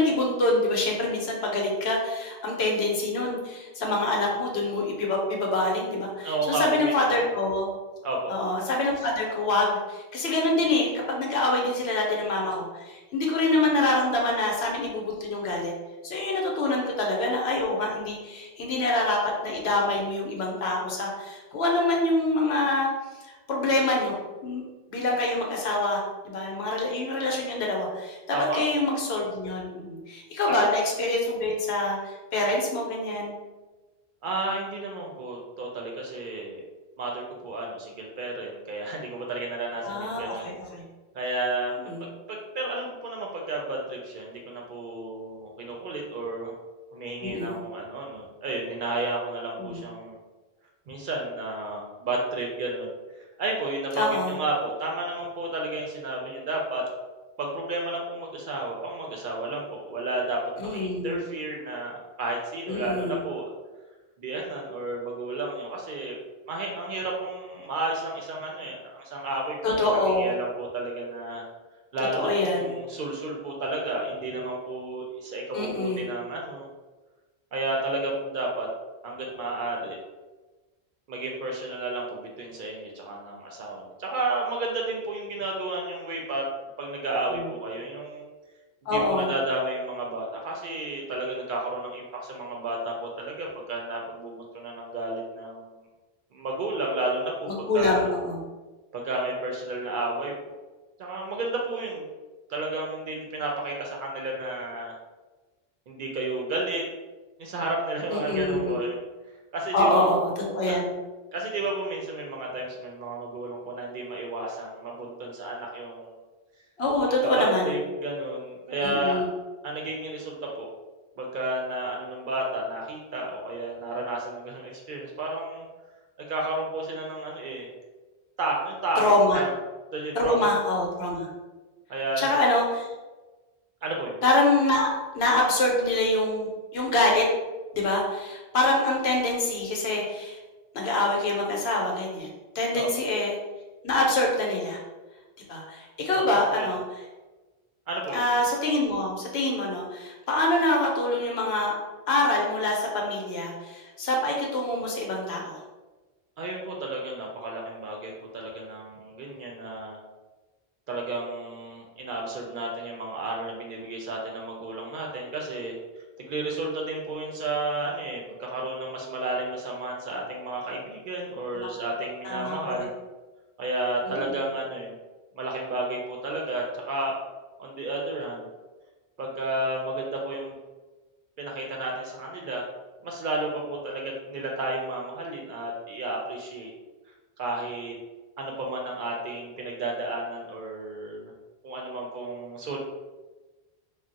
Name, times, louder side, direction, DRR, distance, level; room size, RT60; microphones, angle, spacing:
voice 1, 0.0-7.7 8.3-15.7 16.0-22.9 23.2-24.2 24.4-24.6 24.9-33.3 39.8-40.8 41.9-42.0 47.2-47.6 49.6-49.8 54.0-54.3 60.6-61.2 62.7-63.2 69.6-70.3 72.1-72.7 75.5-76.0 87.3-87.4 88.9-89.3 97.7-98.4 108.1-108.8 109.7-110.9 116.8-117.7 118.8-119.3 129.0-129.4 130.1-131.3 132.2-132.9 134.2-137.3 137.7-140.4 140.7-142.3 142.5-143.3 143.8-144.8 145.5-146.8 148.1-151.8 152.1-155.6 171.5-171.7 172.2-172.8 174.0-174.3, left 2 dB, 80° left, -1 dB, 0.9 m, -25 dB
voice 2, 6.2-7.2 8.0-8.3 28.3-28.6 30.5-30.7 34.2-36.6 37.0-40.5 41.1-41.9 42.3-46.5 46.9-50.2 50.9-52.9 53.4-56.8 57.4-63.5 64.2-66.2 66.5-71.4 71.9-76.7 77.5-78.7 79.0-80.0 81.1-86.4 86.8-88.2 88.9-95.8 96.3-98.1 98.9-100.3 101.0-102.1 102.5-105.0 105.9-106.8 107.4-109.0 109.5-110.1 110.7-110.8 111.3-116.2 117.2-119.3 119.6-120.7 121.2-125.7 126.3-127.7 128.4-129.0 129.3-129.5 129.9-130.5 131.9-132.4 133.8-134.2 142.7-142.9 146.3-146.7 147.9-148.3 156.4-160.0 160.9-165.8 166.2-172.9 173.6-174.9 175.3-177.1 177.6-178.5 179.2-180.6 181.4-182.7 183.0-186.7 187.4-188.0 188.4-191.3 191.6-192.8, right 2 dB, 60° right, -1 dB, 0.6 m, -32 dB
2.3 x 2.1 x 3.8 m, 1.2 s
omnidirectional pair, 1.1 m